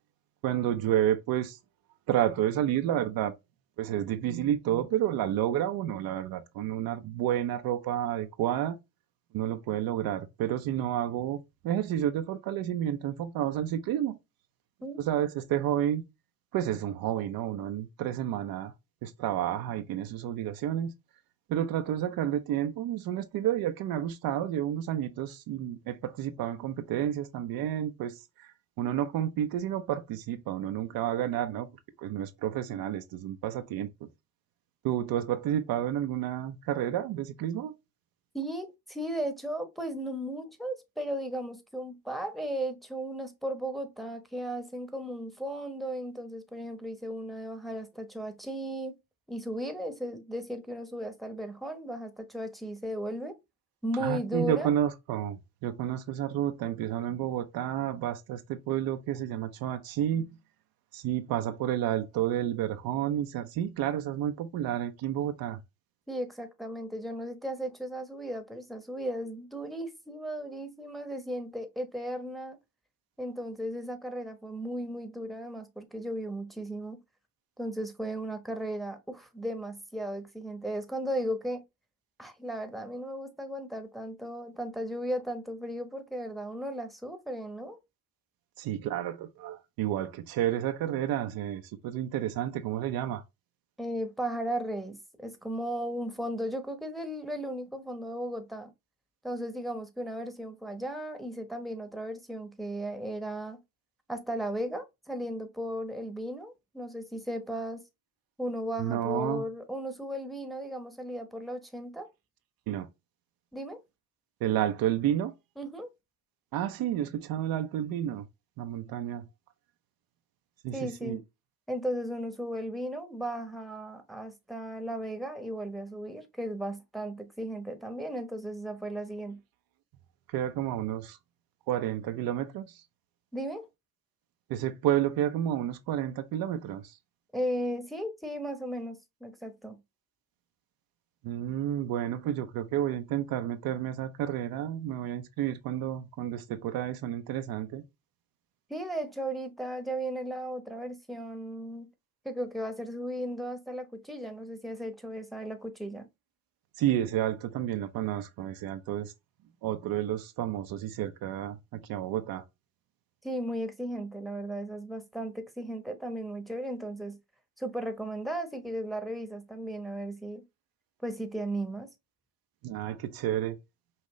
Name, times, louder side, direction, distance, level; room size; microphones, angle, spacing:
voice 1, 0.4-1.6 2.1-3.3 3.8-8.8 9.3-14.2 15.0-16.0 16.5-18.7 19.0-20.9 21.5-28.5 28.8-31.7 32.0-33.9 34.8-37.7 54.0-60.3 60.9-65.6 88.6-93.2 108.8-109.4 112.7-112.9 114.4-115.3 116.5-118.3 118.6-119.2 120.6-121.2 130.3-131.2 131.7-132.8 134.5-136.9 141.2-147.8 156.8-159.1 159.6-162.4 172.6-173.6, right 11 dB, 70° right, 0.7 m, -30 dB
voice 2, 38.3-49.0 49.3-53.4 53.8-54.7 66.1-72.6 73.2-77.0 77.6-81.6 82.2-87.8 93.8-98.7 99.2-103.6 104.1-107.8 108.4-112.1 113.5-113.8 115.6-115.9 120.7-121.2 121.7-129.4 133.3-133.7 137.3-139.8 148.7-151.9 152.2-156.1 163.2-167.2 167.6-170.4 171.0-171.9, right 1 dB, ahead, 1.1 m, -36 dB
5.6 x 2.5 x 3.1 m
supercardioid pair, 80°, 37 cm